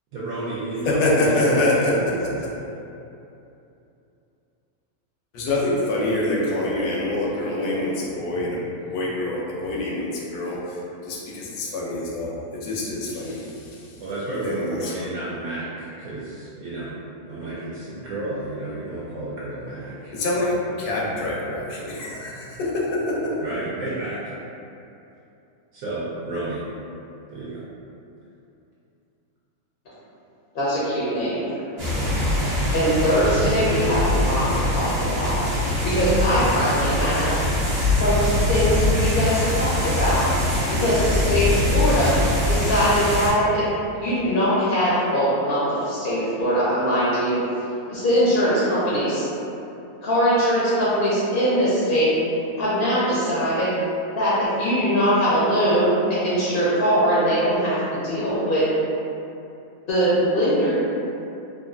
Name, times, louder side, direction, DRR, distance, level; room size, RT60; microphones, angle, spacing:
voice 1, 0.1-2.2 14.0-17.0 17.3-20.2 23.4-24.3 25.7-26.6 27.3-27.7, right 2 dB, 75° right, -9 dB, 1.0 m, -31 dB
voice 2, 1.0-1.9 5.3-8.6 8.9-10.6 11.1-12.3 12.6-13.4 14.4-14.6 20.1-22.7, left 2 dB, 80° left, -4 dB, 1.1 m, -25 dB
voice 3, 30.5-31.4 32.7-37.3 37.8-42.1 42.5-43.6 44.0-47.4 47.9-49.3 50.0-52.1 52.6-53.7 54.1-58.6 59.9-60.8, equal, 60° left, -9 dB, 0.6 m, -22 dB
sound 1, 31.8-43.3, left 1 dB, 45° right, 1.1 m, -23 dB
3.0 x 2.4 x 2.4 m, 2.7 s
omnidirectional pair, 1.6 m